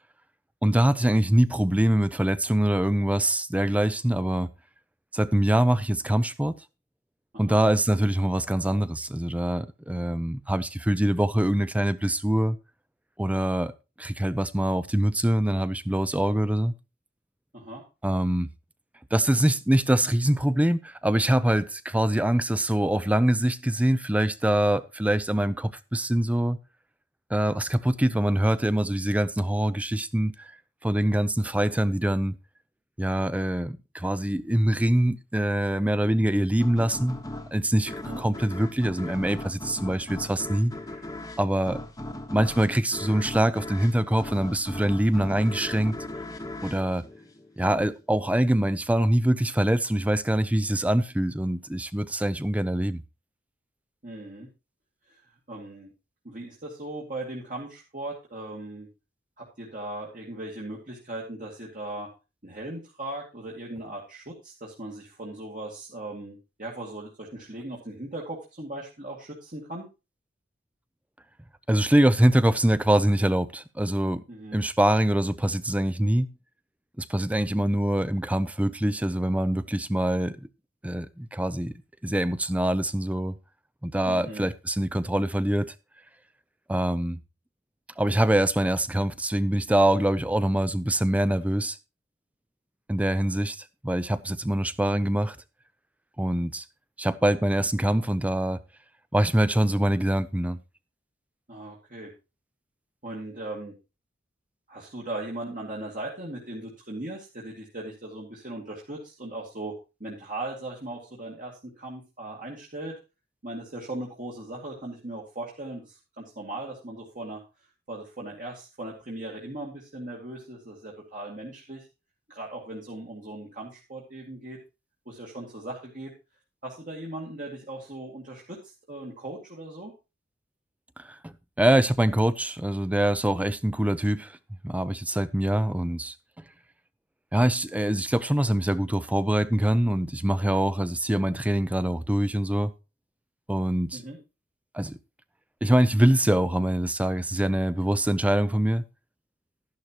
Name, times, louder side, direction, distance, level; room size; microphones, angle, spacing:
voice 1, 0.6-4.5 5.1-6.5 7.4-12.6 13.2-13.7 14.0-16.7 18.0-18.5 19.1-26.6 27.3-30.5 30.8-32.3 33.0-37.2 37.5-40.7 41.4-41.8 42.3-46.0 46.6-47.0 47.6-53.0 71.7-74.2 74.5-76.3 77.0-80.5 80.8-81.7 82.0-83.4 83.8-85.7 86.7-87.2 88.0-91.8 92.9-95.4 96.2-96.6 97.0-98.6 99.1-100.6 131.0-134.4 134.6-136.1 137.3-142.7 143.5-144.0 144.7-145.0 145.6-148.8, right 1 dB, 10° right, 0.5 m, -24 dB
sound 1, 36.6-47.9, left 1 dB, 20° left, 1.2 m, -38 dB
voice 2, 37.9-38.2 54.0-54.5 55.1-55.2 55.5-55.9 56.2-58.9 59.4-62.1 62.4-69.9 74.3-74.6 84.0-84.5 101.5-102.1 103.0-103.7 104.7-109.7 110.0-112.9 113.4-117.4 117.9-121.9 122.3-124.6 125.1-126.1 126.6-129.9 143.9-144.2, right 2 dB, 45° right, 2.3 m, -38 dB
12.0 x 11.5 x 2.9 m
head